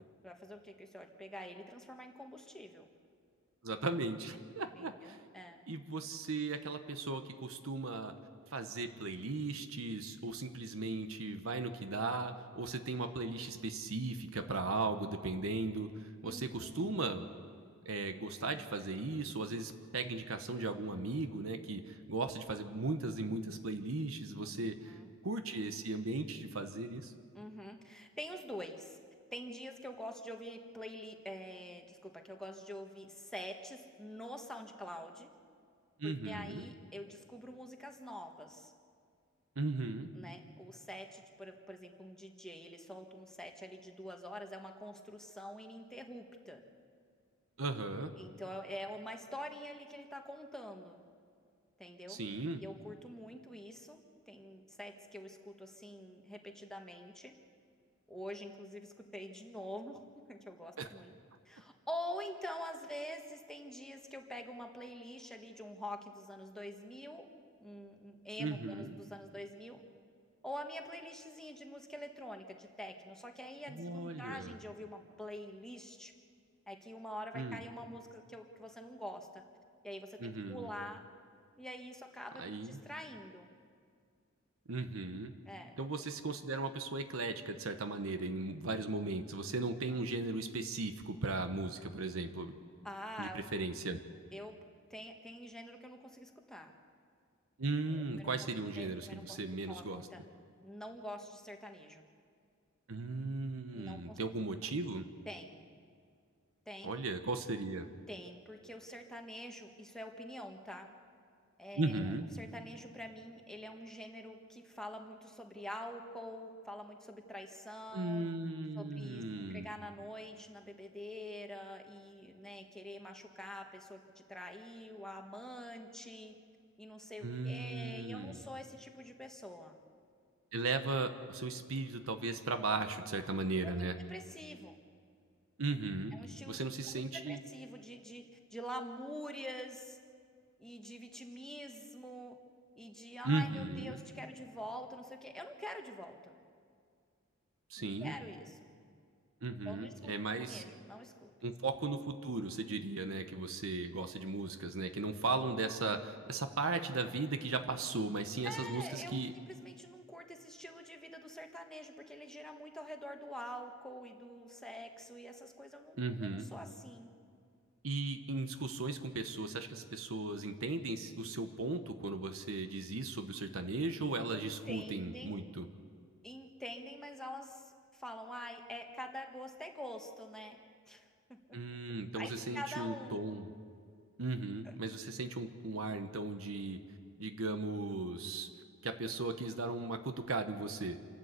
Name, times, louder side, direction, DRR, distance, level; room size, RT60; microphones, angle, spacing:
voice 1, 0.2-2.9 4.8-5.6 16.2-16.9 18.3-18.7 24.5-25.1 27.3-29.0 29.3-35.3 36.0-38.7 40.2-46.6 48.2-51.0 51.8-52.2 52.6-54.0 54.3-57.3 58.1-60.0 60.3-61.1 61.4-67.2 67.6-69.8 70.4-76.1 76.7-79.4 79.8-81.0 81.6-83.5 85.4-85.7 92.8-93.4 94.3-94.6 94.9-96.7 97.9-98.3 98.7-99.4 99.7-99.8 100.1-100.2 100.6-102.0 103.7-104.2 105.2-105.6 106.6-107.0 108.1-110.9 111.6-112.1 112.4-118.3 118.7-119.2 119.5-126.3 126.8-129.7 133.6-134.8 136.1-140.0 140.6-142.4 142.8-146.3 147.8-148.6 149.6-150.1 150.4-151.3 158.4-167.1 174.3-175.5 176.2-180.6 180.9-181.6 182.1-183.2 184.6-184.8, equal, 5° left, 3 dB, 1.5 m, -46 dB
voice 2, 3.6-5.2 5.7-8.1 8.5-17.3 17.8-24.9 25.2-27.1 36.0-36.7 39.6-40.1 47.6-48.1 52.1-52.6 60.8-60.9 68.4-69.0 73.7-74.6 77.3-77.6 80.2-80.7 82.4-82.8 84.7-85.3 85.8-92.6 93.2-94.0 97.6-100.0 102.9-105.1 106.8-107.9 111.8-112.2 117.9-119.7 127.2-128.4 130.5-134.0 135.6-136.1 136.5-137.4 143.2-144.0 147.7-148.1 149.4-150.6 151.4-159.3 166.0-166.4 167.8-175.7 181.5-183.5 184.2-186.8 187.2-188.5 188.8-191.0, right 3 dB, 75° right, 8 dB, 1.1 m, -37 dB
28.0 x 12.0 x 8.3 m, 2.1 s
head